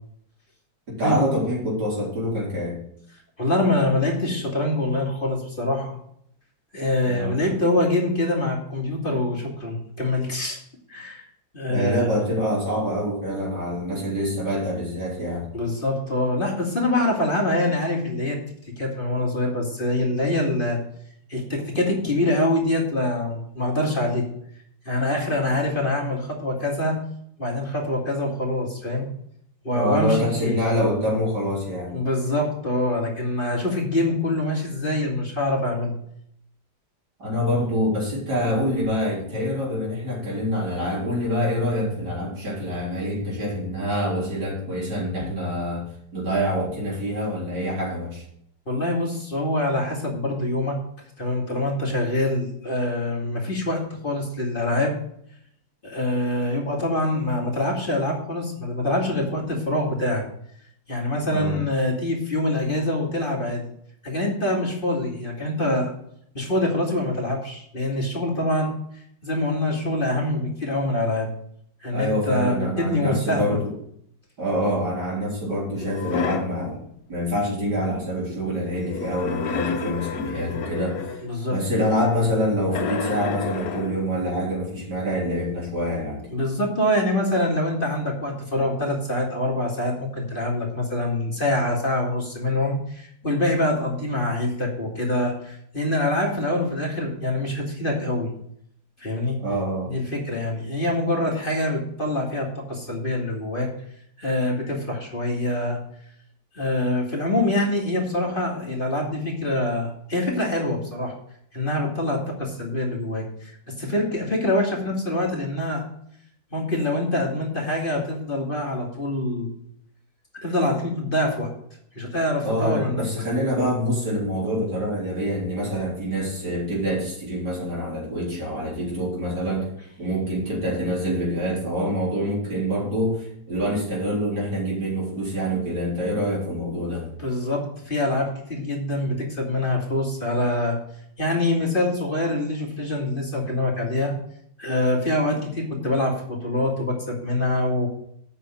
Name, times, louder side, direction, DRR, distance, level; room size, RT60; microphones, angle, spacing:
voice 1, 0.9-2.8 7.1-7.3 11.7-15.5 29.7-32.0 37.2-45.8 46.1-48.2 61.3-61.6 71.9-73.6 74.4-76.8 77.1-81.2 81.5-86.2 99.4-99.9 122.4-129.7 130.0-137.1, equal, 70° right, -4 dB, 4.3 m, -26 dB
voice 2, 3.4-6.0 6.7-10.6 10.9-11.2 11.5-12.1 15.5-18.4 18.8-20.8 21.3-24.3 24.9-27.0 27.4-29.1 29.6-30.6 31.9-35.9 48.7-50.8 51.2-55.0 55.8-60.2 60.9-63.6 64.0-65.9 66.3-68.7 69.2-71.3 71.8-73.6 80.5-80.6 81.2-81.6 86.1-98.3 99.0-99.4 99.9-103.7 104.2-105.8 106.5-111.1 111.5-115.8 116.5-119.5 120.4-121.5 122.0-123.0 137.2-140.8 141.2-144.1 144.6-147.9, left 1 dB, 30° left, -2 dB, 2.2 m, -25 dB
sound 1, 75.7-76.6 78.8-81.3 82.7-84.1, left 6 dB, 70° left, 1.4 m, -30 dB
8.3 x 6.1 x 7.3 m, 0.68 s
omnidirectional pair, 1.8 m